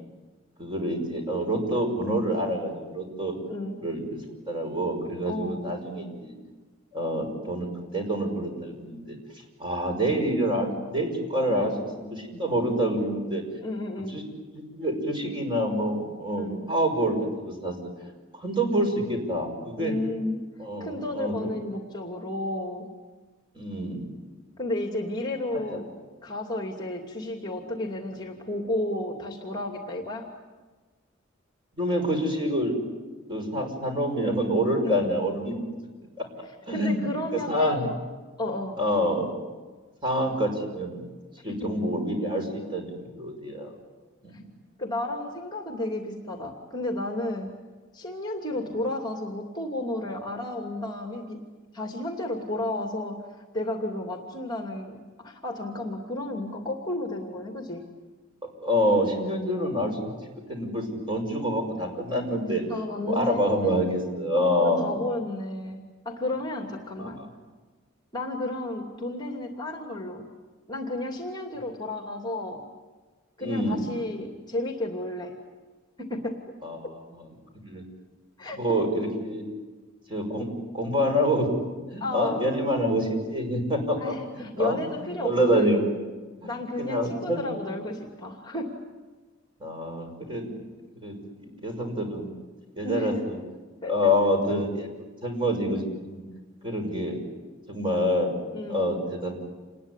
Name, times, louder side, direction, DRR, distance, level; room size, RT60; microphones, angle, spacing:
voice 1, 0.6-3.4 3.8-4.2 4.5-6.3 6.9-7.7 7.9-9.2 9.6-11.7 12.0-13.4 14.1-14.2 14.5-17.2 17.4-17.9 18.4-20.0 20.6-21.3 23.5-24.0 25.5-25.8 31.8-32.7 33.3-35.5 36.2-36.3 36.7-37.0 37.3-37.9 38.8-39.3 40.0-41.1 41.4-43.7 44.2-44.4 58.4-60.1 60.5-62.6 63.1-64.9 67.0-67.3 73.4-73.9 76.6-77.0 77.6-77.8 78.6-79.4 80.1-80.5 80.7-81.5 81.9-84.1 84.6-84.8 85.0-85.8 86.4-86.5 86.8-87.4 89.6-90.5 91.0-92.3 92.8-93.4 93.9-94.9 95.2-96.2 96.6-97.2 97.7-98.3 98.7-99.4, equal, 25° right, 3 dB, 6.2 m, -27 dB
voice 2, 5.2-5.6 11.5-11.7 13.6-14.1 16.3-16.6 19.8-20.4 20.8-22.9 24.6-25.9 26.2-30.2 34.8-35.1 36.4-37.9 38.4-38.8 41.6-41.7 44.8-47.5 47.9-51.4 51.7-57.8 62.7-63.8 64.6-65.8 66.0-67.2 68.1-70.2 70.7-72.6 73.4-75.3 76.0-76.3 76.8-76.9 78.4-78.6 82.0-82.5 84.0-85.7 86.4-88.7 92.8-93.3 93.8-94.1 98.5-98.9, left 1 dB, 20° left, 3 dB, 2.7 m, -32 dB
28.0 x 20.5 x 9.9 m, 1.3 s
head